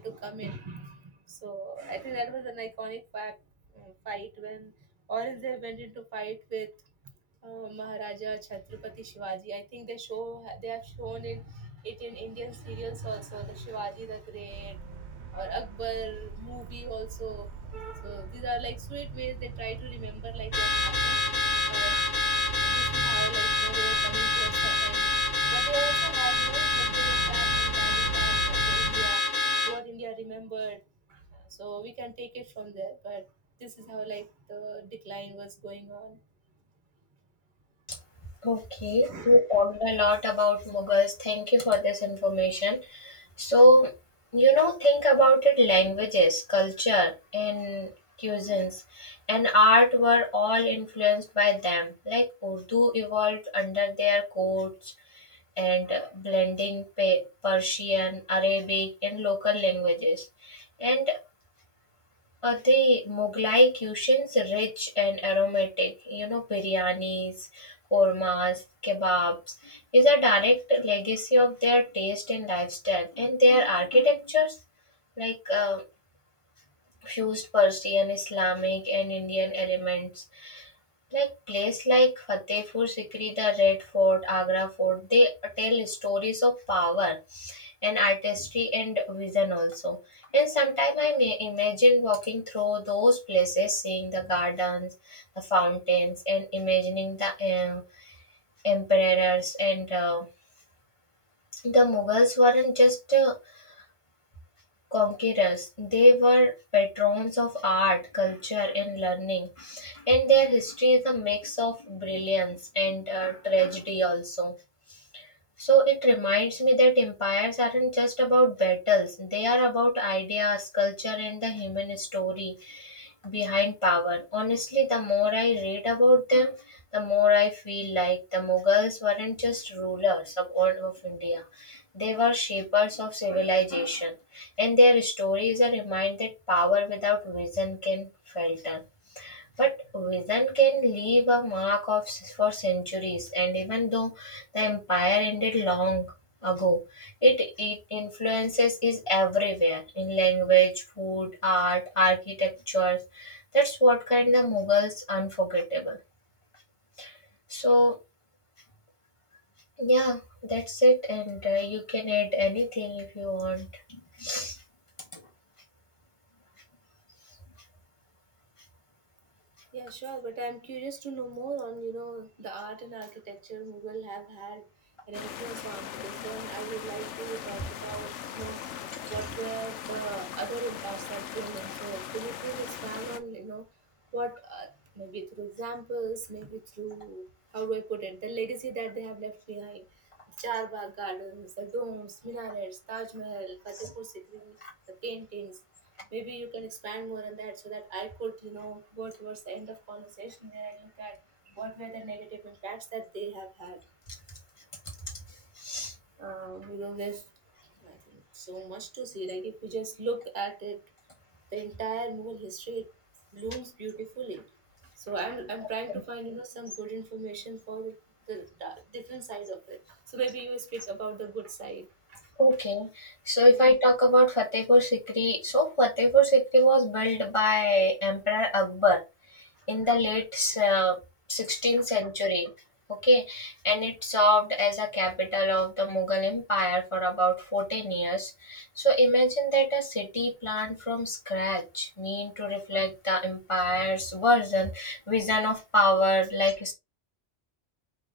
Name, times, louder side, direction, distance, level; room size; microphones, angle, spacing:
voice 1, 0.0-3.4 3.7-4.7 5.1-6.7 7.4-14.8 15.3-21.2 21.7-22.0 22.6-25.1 25.5-29.2 29.6-30.8 31.1-33.2 33.6-36.2 39.0-39.6 169.7-174.7 175.1-178.7 179.1-183.7 184.1-187.3 187.5-189.8 190.3-194.6 194.9-195.6 196.1-201.2 201.5-203.8 206.2-207.3 207.8-210.8 211.5-212.9 213.3-214.5 215.0-218.0 218.3-222.2 223.4-223.7, right 4 dB, 45° right, 1.2 m, -38 dB
sound 1, 14.5-29.1, right 5 dB, 70° right, 1.0 m, -38 dB
Car / Alarm, 20.5-29.8, left 2 dB, 50° left, 1.1 m, -27 dB
voice 2, 38.4-43.9 44.3-47.9 48.2-55.2 55.6-61.2 62.4-69.4 69.6-74.5 75.2-75.8 77.0-80.7 81.1-85.3 85.6-90.0 90.3-98.1 98.6-100.3 101.5-103.6 104.9-114.5 115.1-115.3 115.6-138.8 139.2-146.1 146.4-156.0 157.0-157.1 157.5-158.0 159.8-164.6 165.1-165.2 205.6-205.9 222.4-229.0 229.3-231.0 231.3-232.5 232.9-246.7, equal, 30° left, 1.2 m, -24 dB
sound 2, 175.1-183.2, left 10 dB, 85° left, 0.9 m, -39 dB
4.9 x 2.9 x 3.7 m
omnidirectional pair, 1.2 m